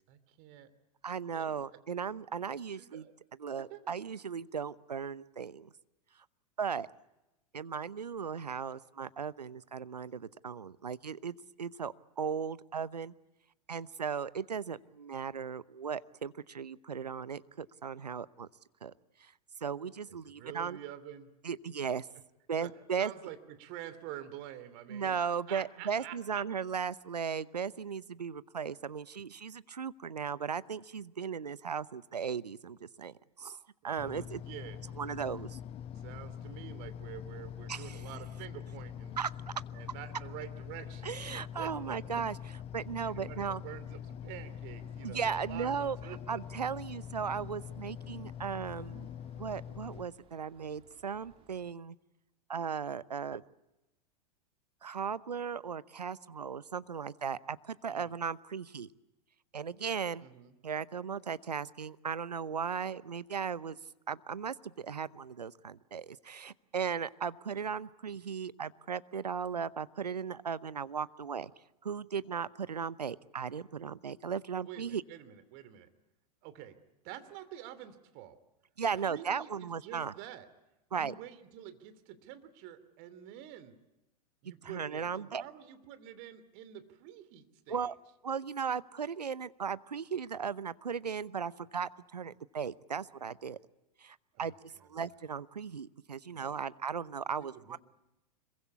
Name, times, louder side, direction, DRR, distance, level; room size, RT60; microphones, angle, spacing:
voice 1, 0.1-0.7 1.3-1.6 2.8-3.1 3.7-3.8 20.1-21.3 22.6-22.7 23.0-25.1 25.5-26.4 33.8-34.8 35.9-39.2 39.7-42.2 43.0-46.4 57.9-58.1 60.2-60.5 74.6-75.9 76.4-76.8 77.0-78.4 79.0-80.5 80.9-83.8 84.4-87.9 94.3-94.5 96.3-96.5 97.4-97.8, right 11 dB, 45° right, 12 dB, 2.8 m, -48 dB
voice 2, 1.0-3.0 3.4-5.7 6.6-6.9 7.5-13.1 13.7-18.5 18.8-18.9 19.2-19.3 19.6-20.8 21.4-22.1 22.5-23.1 24.9-33.6 33.8-34.4 35.0-35.6 37.7-38.0 39.2-39.3 41.0-42.4 42.7-43.6 45.0-46.0 46.3-49.1 49.4-52.0 52.5-53.4 54.8-58.9 59.5-60.2 60.6-63.8 64.1-71.5 71.8-75.0 78.8-80.1 80.9-81.1 84.6-85.4 87.7-87.9 88.2-93.6 94.0-94.5 94.8-97.8, right 6 dB, 85° right, 18 dB, 0.8 m, -37 dB
sound 1, 34.0-50.1, left 9 dB, 30° left, 1.1 m, -44 dB
sound 2, 44.4-51.7, right 7 dB, 30° right, 2.5 m, -64 dB
26.0 x 22.5 x 8.4 m, 0.97 s
figure-of-eight pair, 95°, 20 cm